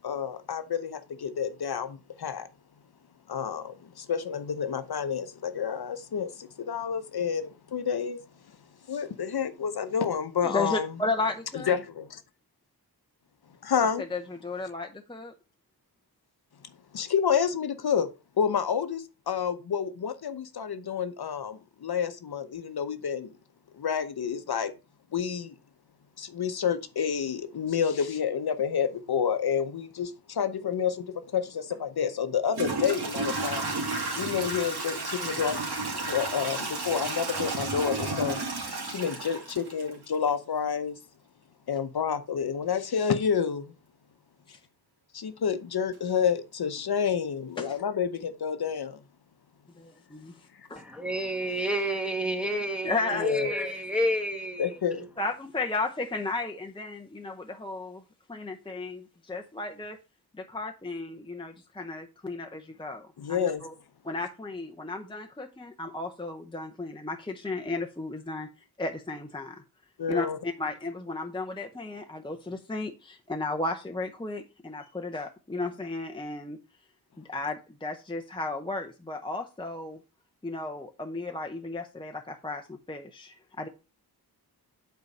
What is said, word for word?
uh, I really have to get that down pat. Um, especially when I'm looking at my finances. Like, girl, I spent sixty dollars in three days. What the heck was I doing? But does um, your daughter like to cook? Definitely. Huh? Said, does your daughter like to cook? She keep on asking me to cook. Well, my oldest, uh, well, one thing we started doing um last month, even though we've been raggedy, is like we research a meal that we had never had before, and we just try different meals from different countries and stuff like that. So the other day, by the time we never had jerk chicken uh, before, I never had my daughter. So she made jerk chicken, jollof rice, and broccoli. And when I tell you, she put Jerk Hut to shame. Like, my baby can throw down. Hey, hey, hey, hey. So I was gonna say, y'all take a night, and then, you know, with the whole cleaning thing, just like the the car thing, you know, just kind of clean up as you go. Yes. I know when I clean, when I'm done cooking, I'm also done cleaning. My kitchen and the food is done at the same time. Yeah. You know what I'm saying? Like, it was when I'm done with that pan, I go to the sink and I wash it right quick and I put it up. You know what I'm saying? And I that's just how it works. But also, you know, Amir, like even yesterday, like I fried some fish. I did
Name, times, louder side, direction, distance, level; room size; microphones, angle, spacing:
voice 1, 0.0-2.5 3.3-8.2 8.9-10.9 11.7-12.2 13.6-14.0 16.9-23.3 23.7-24.7 25.1-25.5 26.2-35.6 36.0-38.4 38.9-41.0 41.7-43.7 45.1-49.0 53.1-53.5 54.6-55.1 63.2-63.7 70.0-70.4, left 7 dB, 70° left, 0.9 m, -29 dB
voice 2, 10.4-11.8 14.1-15.3 44.5-44.6 47.6-47.8 49.8-50.3 50.7-50.8 52.8-53.3 55.2-58.0 58.3-60.0 60.4-63.7 64.0-68.5 68.8-69.6 70.1-76.6 77.2-80.0 80.4-83.7, left 2 dB, 10° left, 0.7 m, -34 dB
Toilet flush / Trickle dribble, 31.7-31.8 32.5-40.3, right 3 dB, 70° right, 2.4 m, -32 dB
voice 3, 50.8-54.8, equal, 5° right, 1.4 m, -29 dB
8.2 x 4.6 x 5.3 m
wide cardioid pair, 140°, 39 cm